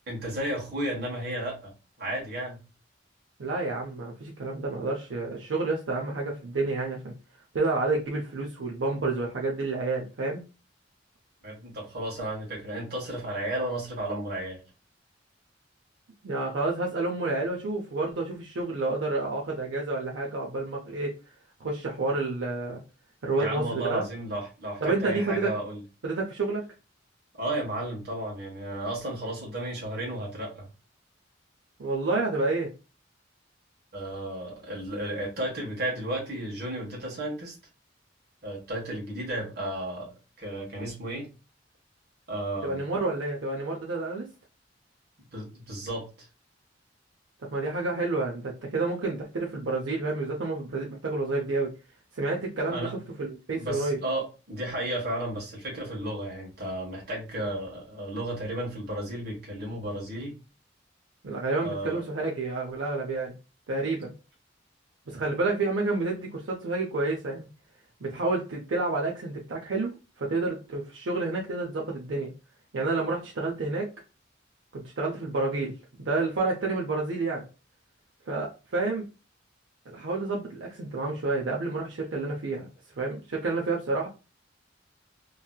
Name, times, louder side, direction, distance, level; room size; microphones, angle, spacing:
voice 1, 0.1-1.7 2.0-2.6 11.4-14.6 23.3-25.8 27.3-30.7 33.9-37.5 38.4-41.3 42.3-42.8 45.3-46.3 52.7-52.9 53.5-60.4 61.6-62.0, right 1 dB, 60° right, 1.4 m, -33 dB
voice 2, 3.4-7.1 7.5-10.4 16.2-21.1 21.6-22.8 23.2-24.0 24.8-25.5 26.0-26.6 31.8-32.7 42.6-44.2 47.5-51.7 52.1-54.0 61.2-63.3 63.7-64.1 65.1-67.5 68.0-72.3 72.7-73.9 74.7-75.7 76.0-77.4 78.3-79.0 79.9-82.7 83.0-84.1, right 3 dB, 80° right, 0.6 m, -29 dB
3.0 x 2.7 x 2.3 m
head